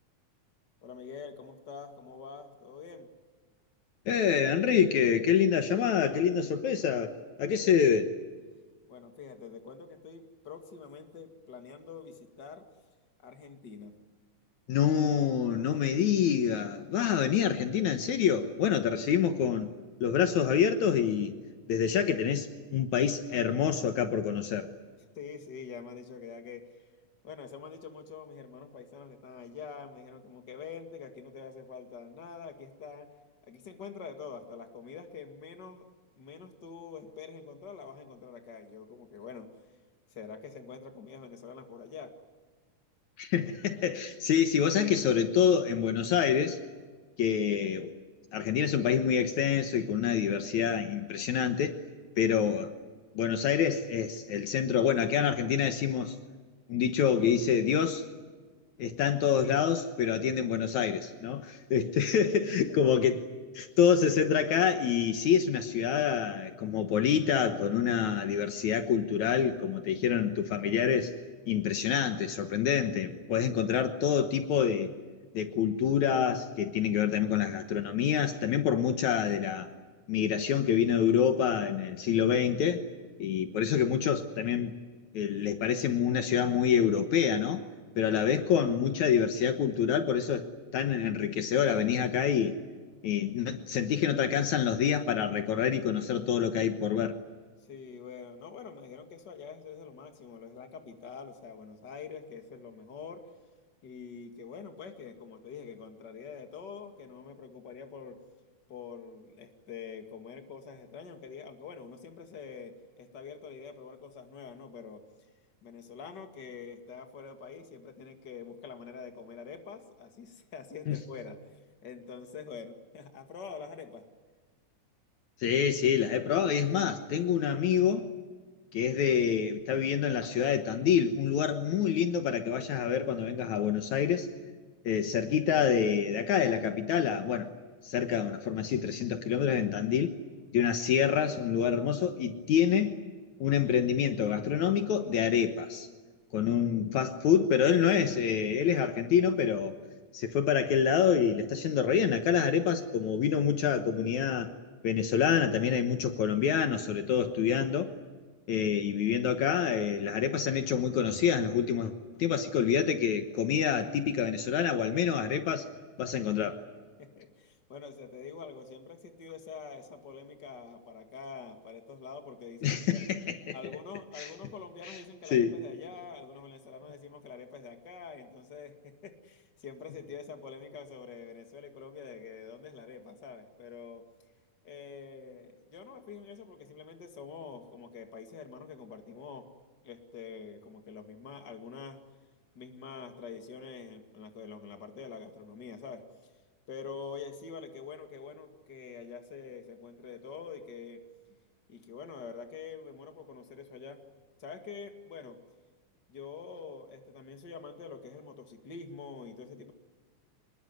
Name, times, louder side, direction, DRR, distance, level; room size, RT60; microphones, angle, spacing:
voice 1, 0.8-3.1 8.9-12.6 13.2-14.0 25.1-26.9 27.2-33.1 33.4-35.8 36.2-39.5 40.1-42.1 62.5-62.8 97.7-103.2 103.8-108.2 108.7-115.0 115.6-121.4 121.8-124.0 167.0-173.1 173.5-184.0 184.6-189.5 189.8-192.0 192.5-196.0 196.7-201.0 201.3-201.4 201.7-204.0 204.4-205.4 206.1-209.7, left 6 dB, 35° left, 6 dB, 2.5 m, -45 dB
voice 2, 4.1-8.1 14.7-19.7 20.0-21.3 21.7-24.7 43.2-46.6 47.2-47.9 48.3-51.8 52.2-52.7 53.2-56.2 56.7-58.1 58.8-63.2 63.5-71.1 71.5-74.9 75.3-79.7 80.1-82.9 83.2-84.7 85.1-87.6 88.0-92.5 93.0-97.2 120.9-121.0 125.4-128.1 128.7-134.3 134.9-137.5 137.8-140.1 140.5-143.0 143.4-145.9 146.3-149.8 150.1-154.5 154.8-157.9 158.5-165.7 166.0-166.6 172.6-173.6 174.2-174.3 174.8-175.0 175.3-175.5, left 8 dB, 70° left, 8 dB, 2.5 m, -27 dB
26.0 x 21.0 x 9.6 m, 1.4 s
omnidirectional pair, 3.5 m